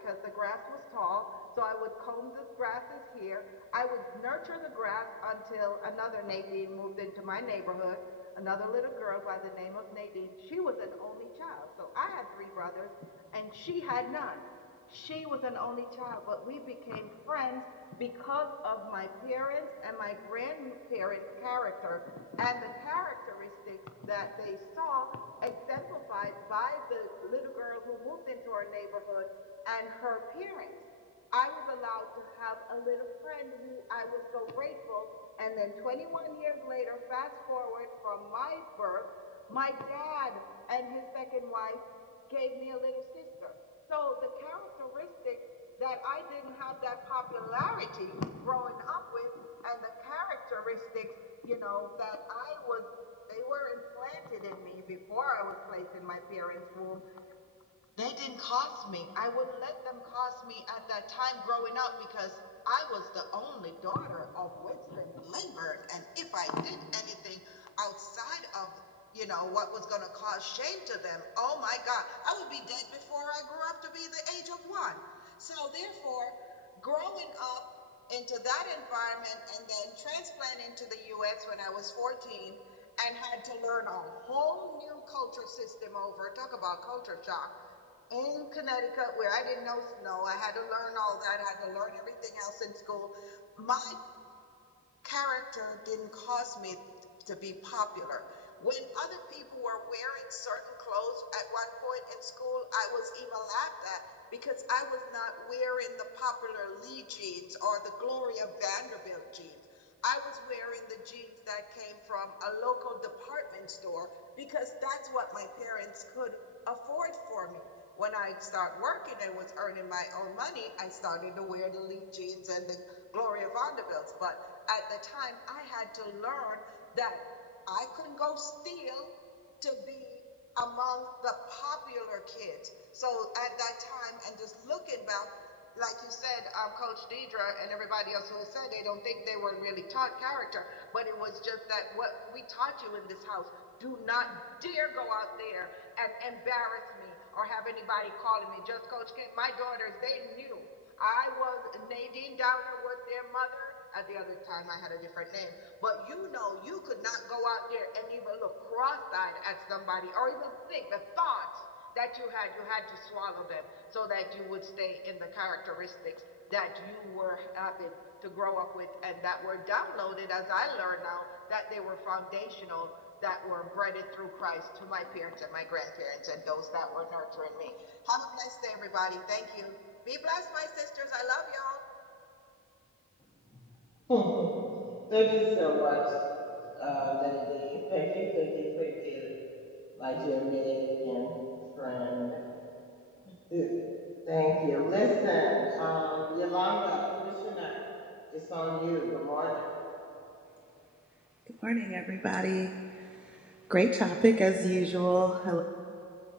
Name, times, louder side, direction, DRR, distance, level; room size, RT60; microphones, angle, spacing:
voice 1, 0.0-1.2 1.6-3.4 3.7-8.0 8.3-12.9 13.3-14.4 14.9-17.6 17.9-25.1 25.4-29.3 29.7-30.8 31.3-35.1 35.4-39.0 39.5-40.4 40.7-41.8 42.3-43.5 43.9-45.4 45.8-51.1 51.4-52.9 53.3-57.0 58.0-62.4 62.7-68.7 69.1-75.0 75.4-76.3 76.8-77.6 78.1-82.6 83.0-87.5 88.1-93.9 95.0-96.8 97.3-104.0 104.4-109.6 110.0-114.1 114.4-116.4 116.7-117.7 118.0-122.8 123.1-124.3 124.7-126.6 126.9-127.2 127.7-129.1 129.6-130.2 130.6-132.6 132.9-135.3 135.8-143.4 143.8-150.7 151.0-161.5 162.0-163.6 163.9-166.1 166.5-167.9 168.2-172.9 173.2-177.7 178.0-179.8 180.1-181.8, left 5 dB, 85° left, 9 dB, 0.7 m, -36 dB
voice 2, 184.1-184.5 185.1-186.1 186.8-189.3 190.0-191.3 191.8-192.4 193.5-193.7 194.3-197.8 198.3-199.6, equal, 20° left, -5 dB, 1.8 m, -30 dB
voice 3, 201.6-202.7 203.7-205.6, right 1 dB, 5° right, 3 dB, 0.5 m, -27 dB
24.0 x 15.0 x 3.0 m, 2.7 s
head